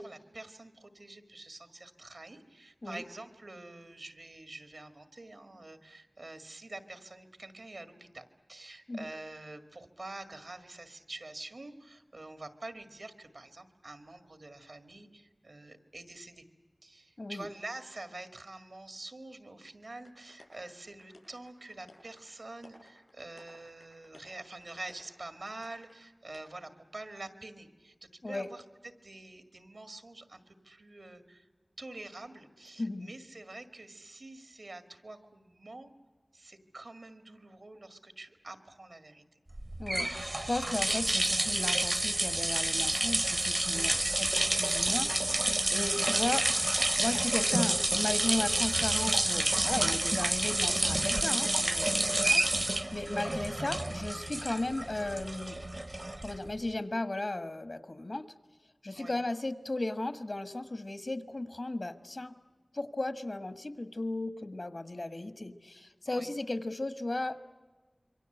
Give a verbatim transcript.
la personne protégée peut se sentir trahie. Par Oui. exemple, heu, je vais je vais inventer, hein, heu heu, si la personne quelqu'un est à l'hôpital, Mmh mh. heu, pour pas aggraver sa situation, heu, on va pas lui dire que, par exemple, un membre de la famille, heu, est décédé. Tu vois? Oui. Là, ça va être un mensonge, mais au final, heu, c'est le temps que la personne, heu, réa enfin, ne réagisse pas mal, heu, voilà, pour pas la peiner. Donc il peut y Ouais. avoir peut-être des des mensonges un peu plus, heu, tolérables, mais c'est vrai que si c'est à toi qu'on ment, c'est quand même douloureux lorsque tu apprends la vérité. Ouais, je pense qu'en fait, c'est surtout l'intention qu'il y a derrière le mensonge qui fait qu'on accepte plus ou moins et tu vois, moi, je suis quelqu'un, malgré ma transparence, heu, voilà, il m'est déjà arrivé de mentir à quelqu'un, hein, heu, voilà, mais malgré ça, je suis quand même, hem, comment dire? Même si j'aime pas, voilà, heu, bah, qu'on me mente, je suis quand Ouais. même assez tolérante dans le sens où je vais essayer de comprendre, bah, tiens, pourquoi tu m'as menti plutôt que de m'avoir dit la vérité. Ça aussi, Oui. c'est quelque chose, tu vois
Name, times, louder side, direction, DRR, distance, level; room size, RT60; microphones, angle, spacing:
voice 1, 0.0-16.4 16.8-27.9 28.3-31.5 31.8-35.9 36.3-39.4 43.8-44.1 45.9-46.1 52.0-52.6 58.9-59.1 66.0-66.3, right 2 dB, 90° right, 8 dB, 1.9 m, -47 dB
sound 1, 20.0-26.0 26.3-26.4, left 1 dB, 85° left, 7.6 m, -59 dB
voice 2, 32.8-33.1 39.8-44.3 44.6-55.6 56.2-58.3 58.8-62.3 62.7-67.4, left 2 dB, 70° left, 10 dB, 1.5 m, -36 dB
sound 2, 39.5-56.6, right 1 dB, 45° right, 0.7 m, -29 dB
27.0 x 23.5 x 7.9 m, 1.3 s
wide cardioid pair, 40°, 0 cm